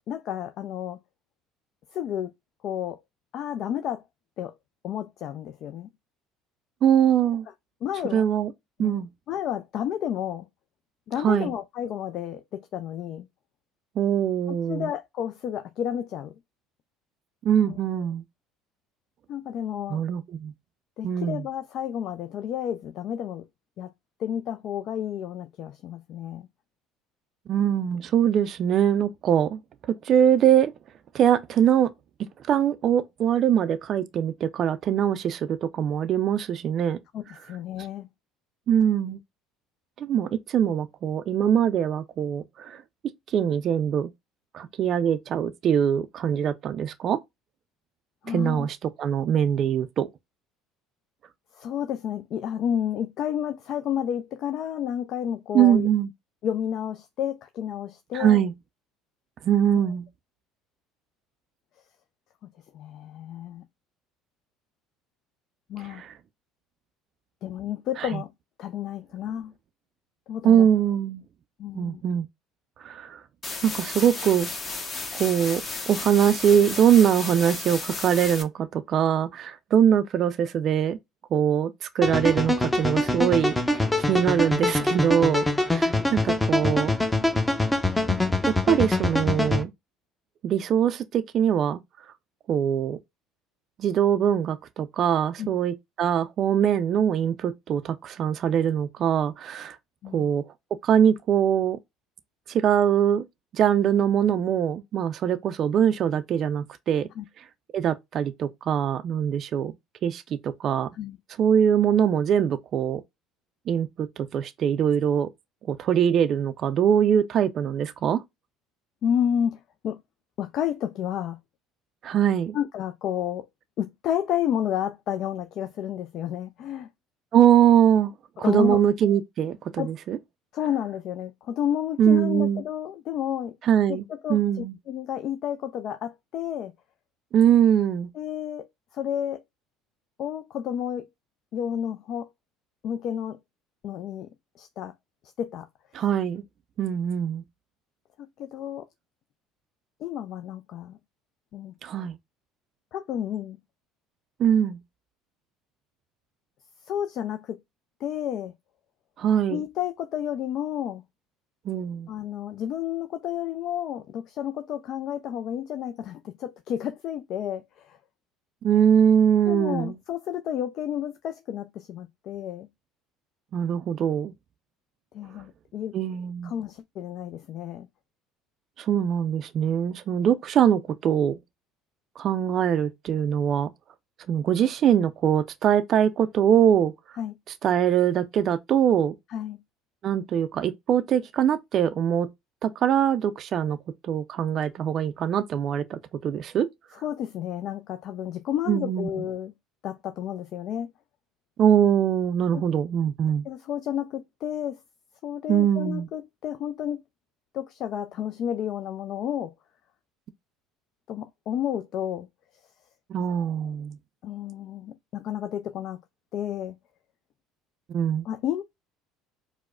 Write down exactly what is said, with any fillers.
なんかあの、すぐこう、ああ、ダメだって思っちゃうんですよね。ああ、なんか、前はそれはうん。前はダメでもダメはい。でも最後までできたのにお途中でお。こうすぐ諦めちゃう。うんうん。なんかでも、なるほど。できれうん。ば最後までとりあえずダメでもやってみた方がいいような気はしますね。うん、そうですね。なんか、途中で、てあ手直一旦お終わるまで書いてみてから手直しするとかもありますしね。そうですよね。うん。でもいつもはこう、今まではこう、一気に全部書き上げちゃうっていう感じだったんですか？手直ああ、しとかの面で言うと。そうですね。いや、うん、いっかいま最後まで行ってから、何回もうこう、んうん。読み直して書き直して、はい。うん。そうですね。まあ、でもインプットはい。も足りないかな。どううーだろん。う。うん。うんうん。なんかすごく、こう、お話どんなお話を書かれるのかとか、どんなプロセスでこう作られるのかっていうのがすごい気になるんですけど、なんかこう、やっぱりその、リソース的には、こう、児童文学とか、うん、そういった方面のインプットをたくさんされるのか、うん。こう、他にこう違うジャンルのものも、まあ、それこそ文章だけじゃなくて、はい絵だったりとか、なんでしょう、景色とか、はい。そういうものも全部こう、インプットとして色々こう取り入れるのか、どういうタイプなんですか？うーん、う若い時は、はい。なんかこう、訴えたいものがあったような気がするんですよね。ああ、子供の供向けにってことそです？そうなんですよね。子供向うきなんだんうん。けど、でも結はい。う局自ん。分が言いたいことがあって、うーん。で、それを子供用のほ向けののにしたしてた。はい。うんうん。だけど、今はなんか、うん、はい。多分うん。そうじゃなくって、はい。言いたいことよりも、うん。あの、自分のことよりも読者のことを考えた方がいいんじゃないかなってちょっと気がついて、うーでも、ん。そうすると余計に難しくなってしまって、なるほど。っていうえかもえ。しれないですね。そうなんですね。その読者のことを考えるっていうのは、そのご自身のこう伝えたいことをはい、伝えるだけだと、はい。なんというか一方的かなって思ったから、読者のことを考えた方がいいかなって思われたってことです？そうですね、なんか多分自己満うんうん。足だったと思うんですよね。おお、なるほど。うんうん。けどそうじゃなくって、それうじゃなん。くって、ほんとに読者が楽しめるようなものをと思うと、ああ。うーん、なかなか出てこなくて、うん。ま、イン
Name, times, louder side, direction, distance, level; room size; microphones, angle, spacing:
voice 1, 0.1-1.0 1.9-2.3 2.6-3.0 3.3-4.0 4.4-4.5 4.8-5.9 7.8-8.2 8.8-10.5 11.1-13.3 14.5-16.4 17.6-17.8 19.3-20.0 21.0-23.4 23.8-23.9 24.2-26.5 37.1-38.1 48.2-48.7 51.5-55.9 56.4-58.4 59.7-59.8 62.7-63.6 65.7-66.0 67.4-68.3 68.6-69.5 70.3-70.7 71.6-72.0 88.1-88.3 95.4-95.5 100.0-100.3 107.2-107.3 110.9-111.2 119.0-120.0 120.4-121.4 122.5-123.5 123.8-126.9 128.4-128.8 129.8-129.9 130.5-133.6 133.9-134.4 134.9-136.7 138.1-138.7 138.9-139.4 140.2-141.1 141.5-142.3 142.8-143.4 143.8-144.3 144.6-144.9 145.4-145.7 145.9-146.0 148.2-148.9 150.0-151.0 151.5-151.7 152.9-153.6 156.9-157.6 158.0-158.5 159.5-161.0 162.1-168.0 169.5-172.7 175.1-176.0 176.4-177.9 187.2-187.3 189.3-189.6 197.0-199.5 199.8-200.9 202.5-202.6 203.4-204.8 205.2-207.0 207.5-209.5 211.1-212.3 214.2-216.0 216.3-216.8 218.2-218.6, left 10 dB, 60° left, 0.3 m, -31 dB
voice 2, 6.8-7.5 8.1-8.5 8.8-9.1 11.2-11.5 14.0-14.9 17.4-18.2 19.9-20.5 21.0-21.4 27.5-29.6 29.9-30.7 31.1-31.9 32.5-37.0 38.7-39.2 40.0-42.8 43.3-44.1 44.5-47.2 48.3-50.1 55.5-56.1 58.1-58.5 59.4-60.0 65.9-66.1 68.0-68.1 70.4-71.2 71.7-72.3 72.8-73.2 73.6-74.5 75.1-75.6 75.9-81.0 81.3-83.8 84.1-86.9 88.7-89.7 90.4-91.8 92.5-93.0 93.8-99.8 100.1-100.4 100.8-101.8 102.5-103.2 103.5-107.1 107.7-109.7 110.0-110.9 111.4-113.0 113.7-115.3 115.7-118.2 122.0-122.6 127.3-128.1 128.4-130.2 132.0-132.6 133.6-134.0 134.3-134.7 137.3-138.1 145.9-146.4 146.8-147.4 151.8-152.2 154.4-154.8 159.2-159.6 161.7-162.1 168.6-170.0 173.5-174.3 175.9-176.5 178.8-181.4 182.2-183.7 184.3-186.9 187.6-189.2 190.0-192.3 192.6-193.8 194.0-196.7 198.7-199.1 201.6-203.5 205.5-206.1 213.1-214.0 217.9-218.3, right 9 dB, 50° right, 0.3 m, -22 dB
sound 1, 73.4-78.4, left 3 dB, 30° left, 0.9 m, -34 dB
sound 2, 82.0-89.6, left 2 dB, 10° left, 0.6 m, -24 dB
4.6 x 2.0 x 2.3 m
hypercardioid pair, 75°, 0 cm